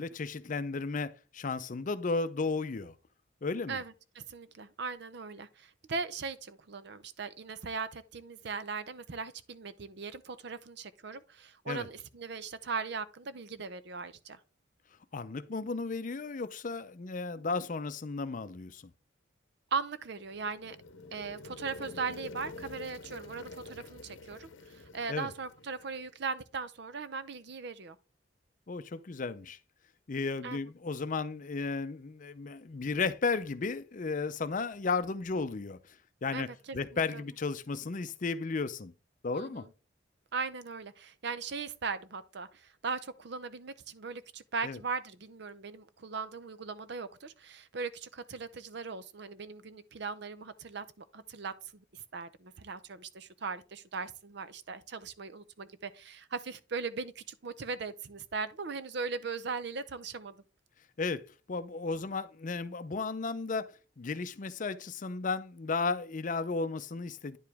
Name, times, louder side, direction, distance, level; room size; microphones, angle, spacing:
voice 1, 0.0-2.9 3.4-3.8 11.7-11.9 15.1-18.9 25.1-25.3 28.7-29.6 30.1-38.9 39.2-39.7 44.6-44.8 61.0-61.2 61.5-63.7 64.0-67.4, left 4 dB, 40° left, 0.5 m, -34 dB
voice 2, 3.7-14.4 19.7-20.8 21.1-28.0 30.4-30.6 36.3-37.2 39.4-39.7 40.3-60.4, right 4 dB, 60° right, 0.6 m, -39 dB
sound 1, 20.1-26.2, left 3 dB, 85° left, 0.8 m, -47 dB
10.0 x 4.8 x 3.4 m
head